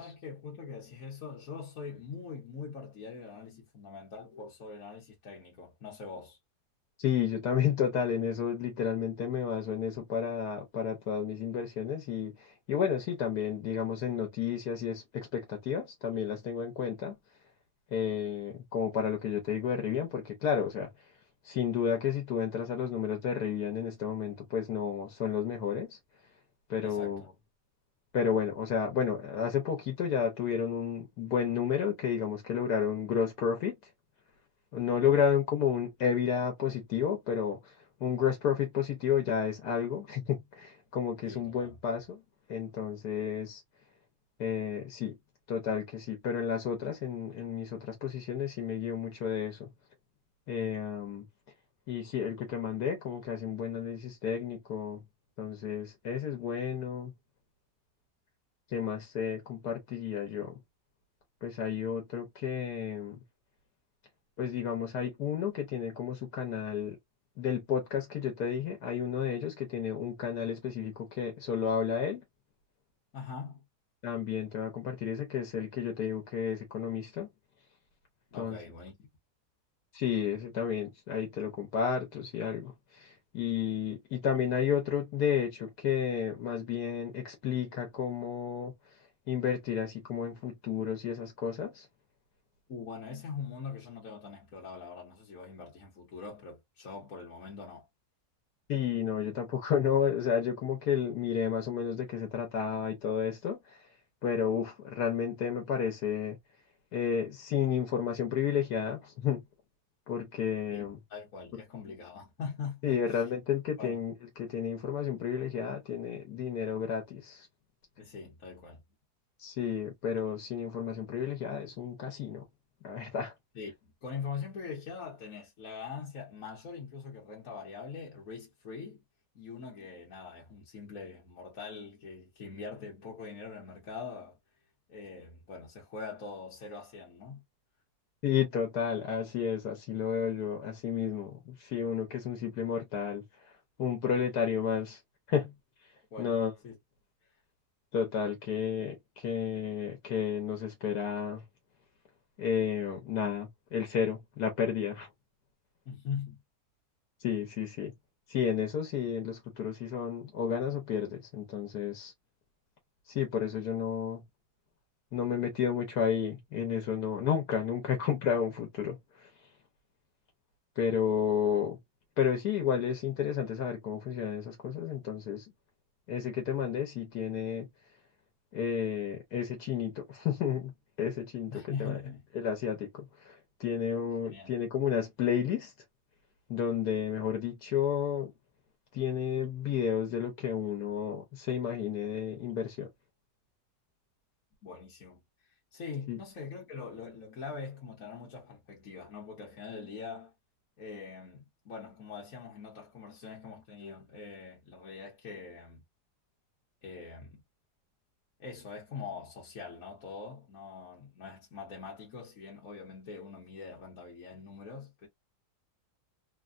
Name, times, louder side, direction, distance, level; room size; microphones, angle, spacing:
voice 1, 0.0-6.4 26.8-27.3 35.0-35.3 41.2-41.7 73.1-73.6 78.3-78.9 92.7-97.9 110.7-113.2 113.8-114.0 118.0-118.8 123.5-129.0 129.3-134.4 134.9-137.4 146.1-146.4 146.6-146.8 155.8-156.4 181.5-182.2 184.2-184.5 194.6-195.2 195.7-200.3 200.8-205.8 206.8-207.4 208.4-215.1, left 5 dB, 60° left, 1.4 m, -43 dB
voice 2, 7.0-17.2 17.9-20.9 21.4-26.0 26.7-27.2 28.1-33.8 34.7-37.7 38.0-42.2 42.5-43.6 44.4-45.2 45.5-49.7 50.5-51.3 51.9-55.0 55.4-57.1 58.7-60.5 61.4-63.2 64.4-67.0 67.4-72.2 74.0-77.3 78.4-78.6 79.9-88.7 89.3-91.9 98.7-103.8 104.2-106.4 106.9-109.4 110.1-111.0 112.8-117.5 119.4-122.4 122.8-123.3 138.2-143.2 143.8-145.0 145.3-145.5 146.2-146.5 147.9-151.4 152.4-155.1 157.2-157.9 158.3-162.1 163.1-164.2 165.1-169.3 170.8-171.8 172.2-175.5 176.1-177.7 178.5-180.7 181.0-182.0 182.3-185.7 186.5-188.3 188.9-192.9 196.1-196.2, left 8 dB, 80° left, 1.4 m, -31 dB
3.3 x 2.2 x 2.4 m
omnidirectional pair, 1.7 m